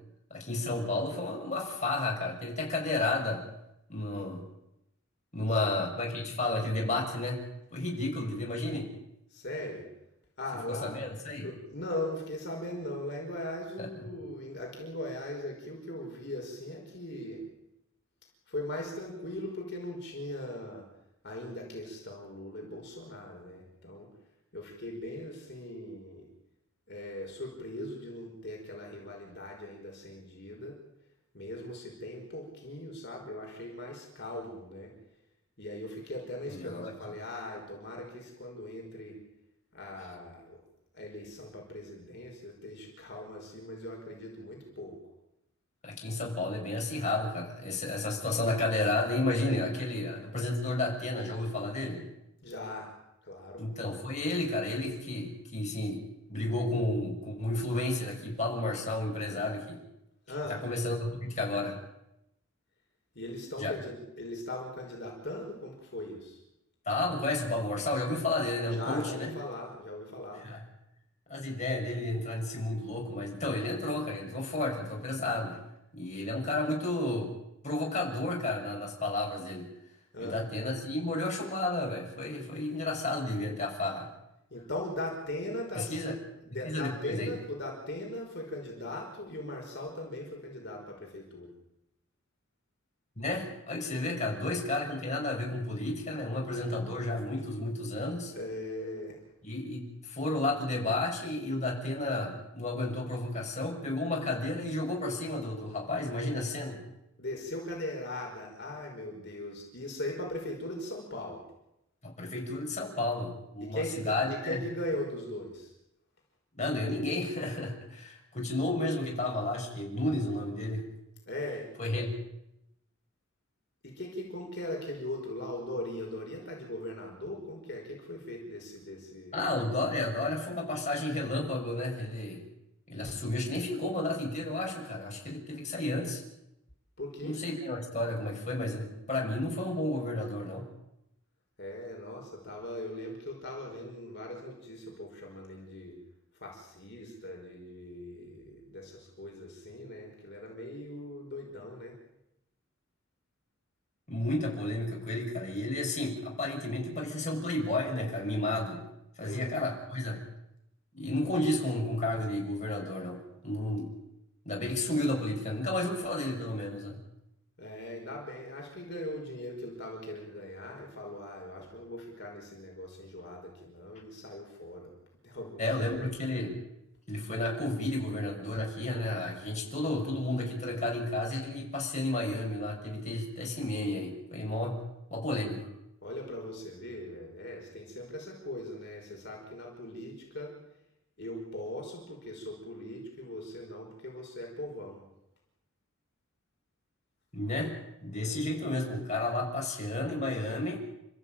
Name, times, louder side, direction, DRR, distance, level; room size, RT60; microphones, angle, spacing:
voice 1, 0.3-3.4 3.9-4.4 5.3-7.4 7.7-8.9 10.7-11.5 14.0-14.1 36.5-36.9 45.8-52.0 53.6-56.0 56.3-59.8 60.6-61.7 63.6-63.7 66.9-69.3 70.4-70.6 71.3-75.6 75.9-77.3 77.6-79.7 80.2-84.1 85.8-86.1 86.6-87.3 93.2-98.3 99.4-106.8 112.0-114.6 116.6-120.8 121.8-122.1 129.3-132.4 132.9-136.2 137.2-140.6 154.1-158.8 159.2-160.2 160.9-163.9 164.4-167.0 175.6-176.5 177.1-184.8 185.1-185.6 197.3-197.7 198.0-200.8, left 2 dB, 35° left, 0 dB, 6.6 m, -32 dB
voice 2, 5.5-5.9 9.3-9.8 10.4-10.9 11.4-17.5 18.5-20.8 21.2-24.1 24.5-26.3 26.9-30.8 31.3-34.9 35.6-39.2 39.7-40.6 40.9-45.0 52.4-52.9 53.2-53.7 60.3-60.6 63.1-66.4 68.7-70.5 80.1-80.4 84.5-86.0 86.4-91.5 98.3-99.2 107.2-111.4 113.6-115.7 121.3-121.7 123.8-129.5 137.0-137.4 141.6-146.0 146.3-151.9 159.2-159.5 167.6-174.9 175.2-176.1 186.0-190.5 191.2-195.0 198.1-198.4, left 1 dB, 60° left, 0 dB, 5.5 m, -39 dB
30.0 x 15.0 x 9.1 m, 0.86 s
head